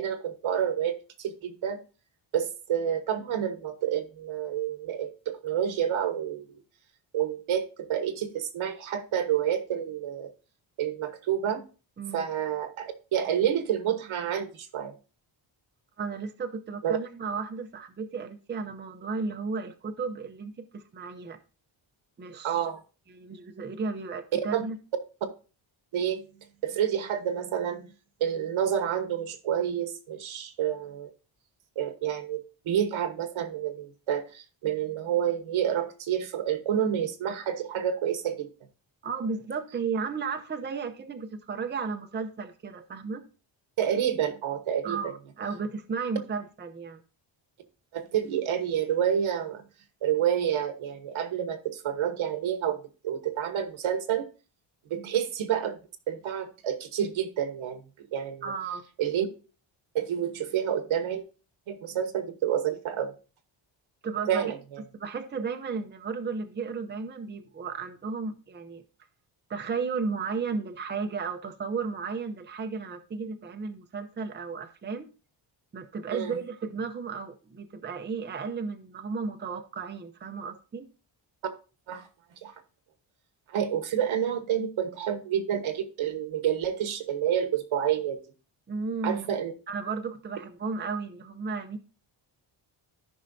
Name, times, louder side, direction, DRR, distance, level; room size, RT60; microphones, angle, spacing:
voice 1, 0.0-1.8 2.3-6.6 7.1-7.6 7.9-10.3 10.8-11.6 12.1-14.9 16.8-17.0 22.4-22.8 24.3-24.6 25.9-26.2 26.6-27.8 28.2-31.1 31.8-38.5 43.8-45.0 47.9-49.6 50.0-52.8 53.0-54.2 54.9-55.8 56.1-57.8 58.1-58.5 59.0-59.3 59.9-61.2 61.7-63.1 64.3-64.8 76.1-76.4 81.9-82.1 82.4-82.5 83.5-88.2 89.0-89.5, right 9 dB, 80° right, 9 dB, 1.3 m, -29 dB
voice 2, 12.0-12.3 16.0-21.4 22.2-22.7 23.1-24.8 39.0-43.2 44.8-47.0 54.9-55.1 58.4-58.8 64.0-64.5 65.0-68.8 69.5-75.1 75.7-80.9 88.7-89.3 89.7-91.8, right 5 dB, 25° right, 6 dB, 0.6 m, -34 dB
13.5 x 5.6 x 2.7 m, 0.35 s
wide cardioid pair, 155°, 48 cm